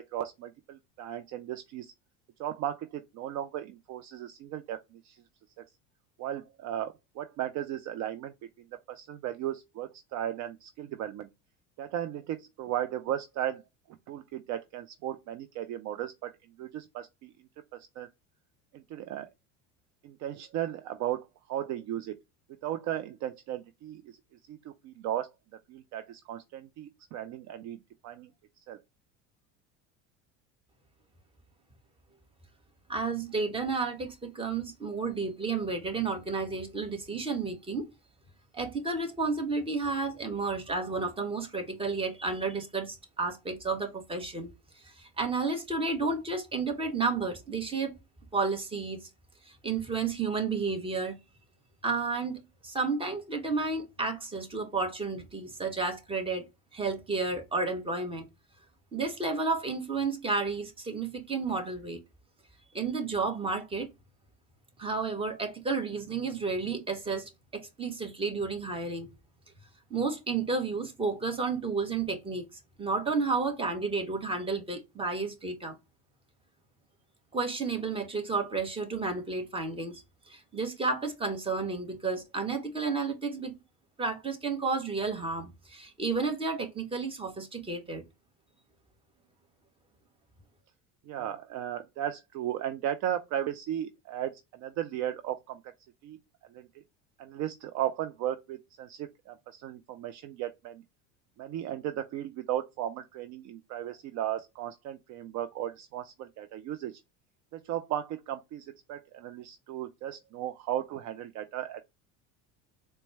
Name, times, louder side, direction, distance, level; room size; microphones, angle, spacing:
voice 1, 0.0-1.9 2.4-5.2 6.2-8.3 8.9-11.3 11.8-13.6 14.1-17.3 17.7-18.1 18.7-19.3 20.0-22.2 22.6-24.2 24.5-25.3 25.7-28.3 28.7-28.8 91.1-95.7 96.0-96.2 96.5-96.7 97.2-100.8 101.4-107.0 107.5-111.8, right 11 dB, 50° right, 0.5 m, -36 dB
voice 2, 32.9-37.9 38.5-44.5 44.8-47.9 48.3-49.1 49.5-51.2 51.8-58.3 58.9-62.0 62.7-63.9 64.8-69.1 69.9-72.4 72.8-75.8 77.3-80.0 80.3-83.6 84.0-88.0, right 4 dB, 15° right, 1.1 m, -32 dB
4.1 x 2.2 x 3.3 m
supercardioid pair, 105°, 35 cm